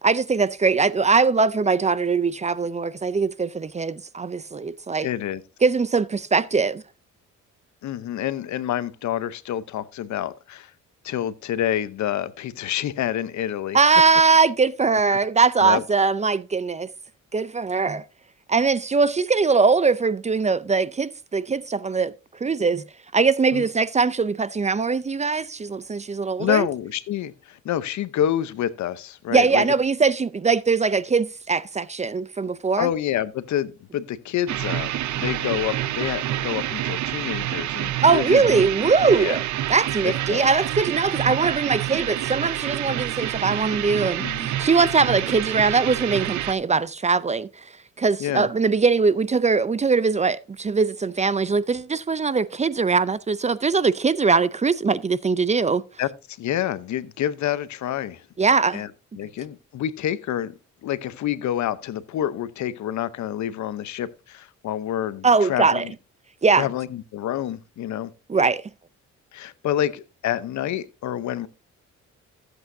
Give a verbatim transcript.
I just think that's great. I I would love for my daughter to be traveling more 'cause I think it's good for the kids, obviously, it's like It is. gives 'em some perspective. Mhm, and and my m daughter still talks about, till today, the pizza she had in Italy. Ah, good for her, that's Yep. awesome, my goodness, good for her. And then sh well, she's getting a little older for doing the the kids the kids stuff on the cruises. I guess maybe Mm. this next time she'll be putzing around more with you guys? She's a little since she's a little older? No, she no, she goes with us, Yeah, right? yeah, Like, no, if but you said she like, there's, like, a kids X section from before? Oh, yeah, but the but the kids, um, they go up they ha go up until teenagers, and Oh, we'll be there really? Woo! Yeah. That's nifty, uh, that's good to know 'cause I wanna bring my kid, but sometimes she doesn't wanna do the same stuff I wanna do, and she wants to have other kids around, that was her main complaint about us traveling. 'Cause, uh, Yeah. in the beginning, we we took her we took her to visit my to visit some family, she's like, "There just wasn't other kids around, that's what" so if there's other kids around, a cruise might be the thing to do. That's yeah, gi give that a try, Yeah. and make it we take her like, if we go out to the port, we're take we're not gonna leave her on the ship while we're Oh, got it. traveling Yeah. traveling to Rome, you know? Right. But, like, at night or when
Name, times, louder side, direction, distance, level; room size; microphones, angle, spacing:
voice 1, 0.0-5.1 5.6-6.8 13.7-16.9 17.3-18.0 18.5-22.1 22.4-22.8 23.1-26.7 29.3-32.9 38.0-39.4 39.7-47.5 48.0-55.8 58.4-58.8 65.2-65.8 66.4-66.7 68.3-68.6, right 4 dB, 25° right, 0.5 m, -21 dB
voice 2, 5.0-5.4 7.8-10.7 11.0-13.8 15.6-15.8 23.5-23.6 26.4-29.7 32.8-38.4 39.2-39.4 40.0-40.4 41.3-41.4 44.2-44.4 48.2-48.5 56.0-58.3 58.7-58.9 59.1-60.5 60.8-65.9 66.6-68.1 69.3-71.5, left 11 dB, 70° left, 0.8 m, -28 dB
Rotating tank turret planetary electric motor, 34.5-46.5, right 13 dB, 70° right, 0.7 m, -28 dB
15.0 x 8.1 x 2.7 m
cardioid pair, 90°, 30 cm